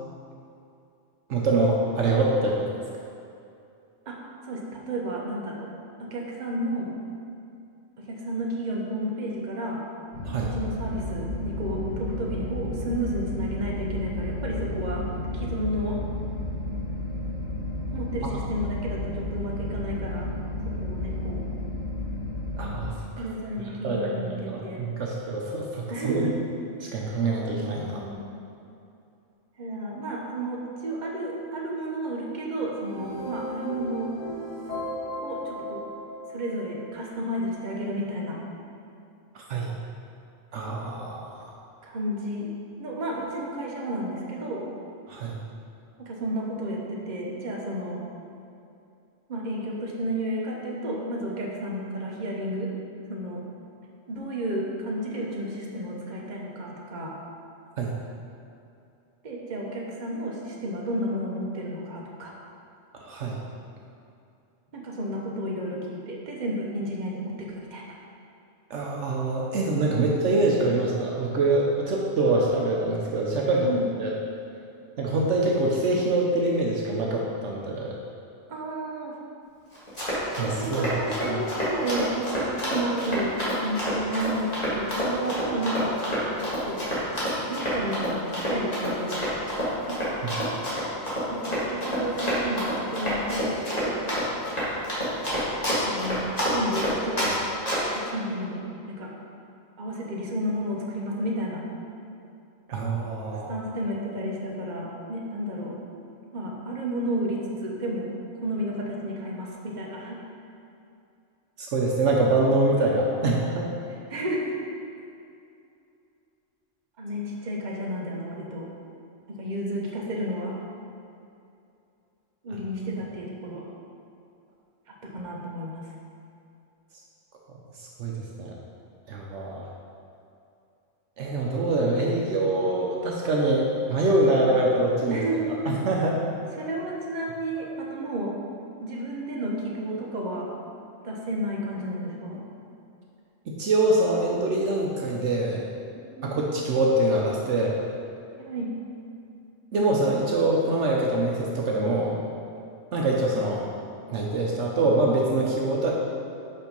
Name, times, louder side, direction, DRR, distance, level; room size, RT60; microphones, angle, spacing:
voice 1, 1.3-2.7 10.2-10.5 18.2-18.3 22.6-22.9 23.8-26.3 26.8-28.0 39.5-39.7 40.5-41.4 45.1-45.4 57.8-57.9 62.9-63.4 68.7-73.7 74.0-74.1 75.0-78.0 80.4-80.9 81.3-81.4 90.2-90.4 102.7-103.5 111.6-113.7 127.8-128.6 129.1-129.6 131.2-135.2 135.7-136.2 143.5-145.6 146.2-147.8 149.7-152.2 152.9-153.6 154.1-155.9, right 2 dB, 70° right, -2 dB, 1.0 m, -24 dB
voice 2, 4.5-5.7 6.0-6.9 8.0-9.8 10.4-15.1 15.3-16.0 17.9-20.3 20.6-21.4 23.2-24.8 25.9-26.3 27.9-28.3 29.6-34.1 35.2-35.8 36.3-38.4 41.8-42.5 42.8-44.6 46.0-48.0 49.3-52.7 53.1-53.4 54.1-57.2 59.2-62.4 64.7-68.0 70.0-70.1 73.5-73.9 78.5-79.2 80.6-86.0 86.6-86.9 87.4-89.3 89.9-90.2 91.3-94.0 95.8-97.3 97.8-98.6 98.9-99.1 99.8-101.6 103.5-105.8 106.3-110.2 114.1-114.6 117.0-118.7 119.3-120.6 122.4-123.6 124.9-125.8 135.1-135.6 136.6-138.4 138.8-140.5 141.0-142.4 145.9-146.3 148.3-148.8, right 1 dB, 40° right, -2 dB, 1.0 m, -32 dB
sound 1, 10.1-22.8, left 1 dB, 60° left, 1.9 m, -32 dB
sound 2, 32.7-37.0, equal, 20° right, 1.3 m, -36 dB
Run, 79.7-97.3 97.7-98.0, equal, 30° left, 2.0 m, -28 dB
5.6 x 5.4 x 5.2 m, 2.6 s
omnidirectional pair, 1.3 m